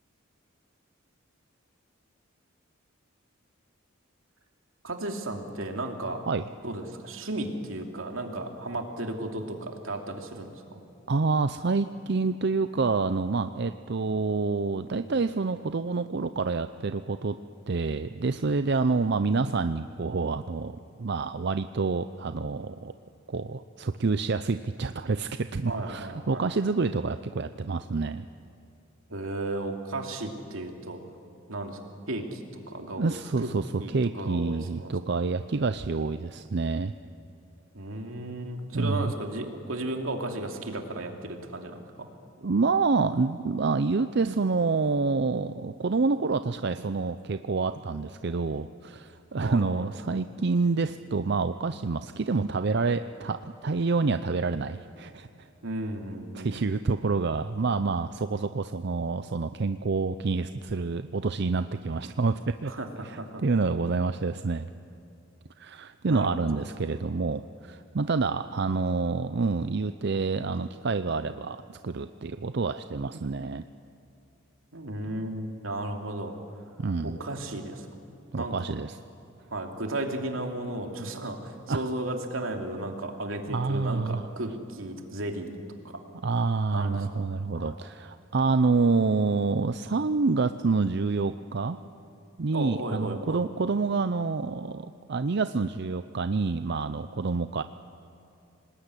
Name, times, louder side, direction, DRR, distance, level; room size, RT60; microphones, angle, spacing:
voice 1, 4.8-6.2 6.6-10.8 25.7-26.4 29.1-31.0 31.5-31.8 32.1-33.5 33.8-34.9 37.7-42.1 49.4-49.8 55.6-56.8 62.7-63.4 66.1-66.3 74.7-76.3 77.0-77.9 78.4-78.5 79.5-85.6 85.8-86.0 86.7-87.3 87.5-87.8 92.5-93.4, right 1 dB, 80° right, 3 dB, 2.8 m, -34 dB
voice 2, 11.1-17.4 17.7-22.9 23.3-28.3 33.0-36.9 38.7-39.1 42.4-55.5 56.3-62.7 63.0-64.7 65.6-73.6 76.8-77.2 78.3-79.0 81.7-81.9 83.5-84.2 86.2-91.8 92.4-97.6, right 4 dB, 55° right, 11 dB, 0.5 m, -28 dB
26.0 x 20.0 x 9.9 m, 2.7 s
head